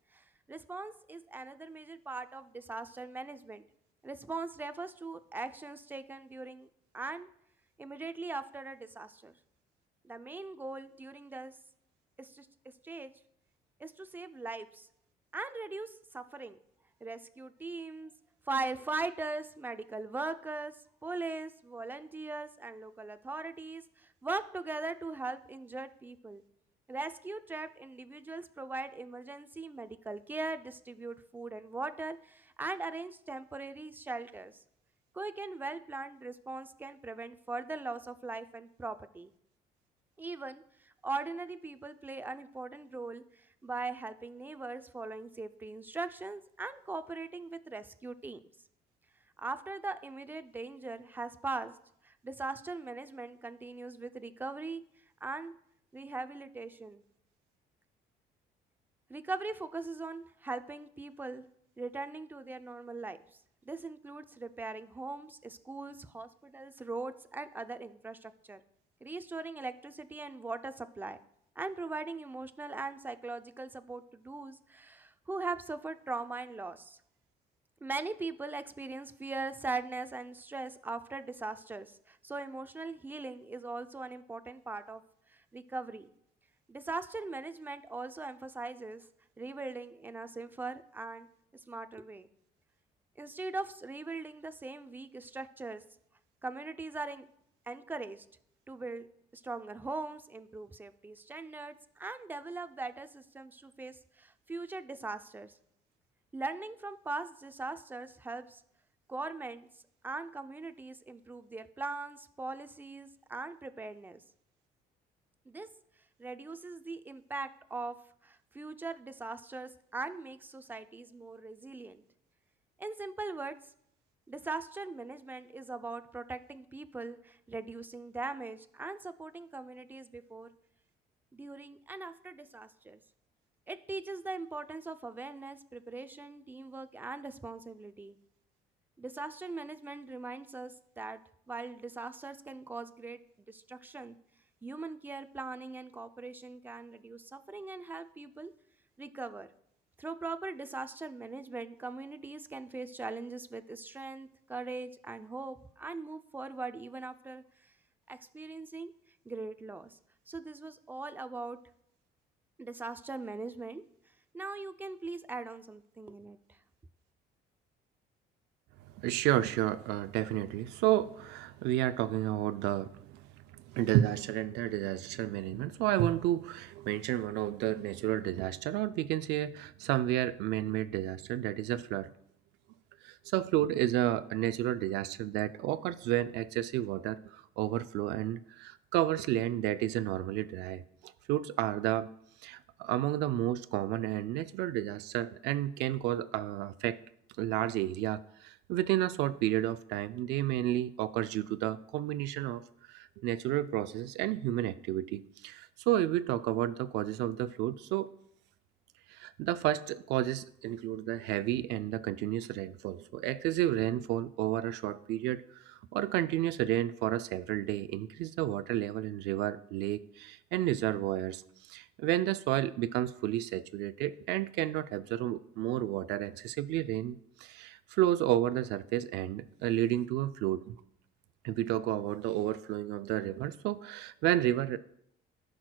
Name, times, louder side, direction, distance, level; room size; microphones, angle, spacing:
voice 1, 0.1-3.6 4.0-6.7 6.9-7.3 7.8-9.3 10.0-11.6 12.2-12.5 12.8-13.1 13.8-14.9 15.3-16.6 17.0-18.1 18.5-26.4 26.9-34.6 35.1-39.3 40.2-48.4 49.4-51.8 52.0-54.8 55.2-55.6 55.9-57.0 59.1-61.4 61.8-63.2 63.7-68.6 69.0-71.2 71.6-77.0 77.8-85.0 85.3-86.1 86.7-89.1 89.4-91.3 91.7-92.3 93.2-95.8 96.4-97.2 97.7-98.3 98.7-99.1 99.3-105.6 106.3-108.6 109.1-109.7 110.0-114.2 115.5-115.7 116.2-118.0 118.2-122.0 122.8-123.6 124.3-130.5 131.3-133.0 133.7-138.2 139.0-141.2 141.5-143.2 143.5-144.2 144.6-148.5 149.0-149.5 150.0-157.7 158.1-158.9 159.3-160.0 160.3-161.6 162.6-163.8 164.3-166.6, right 3 dB, 10° right, 0.4 m, -40 dB
voice 2, 169.0-173.2 173.5-182.1 183.0-190.8 191.3-192.1 192.4-197.0 197.4-208.1 209.1-221.4 221.7-230.7 231.4-234.8, right 14 dB, 85° right, 0.4 m, -31 dB
14.0 x 5.9 x 2.2 m
cardioid pair, 110°, 17 cm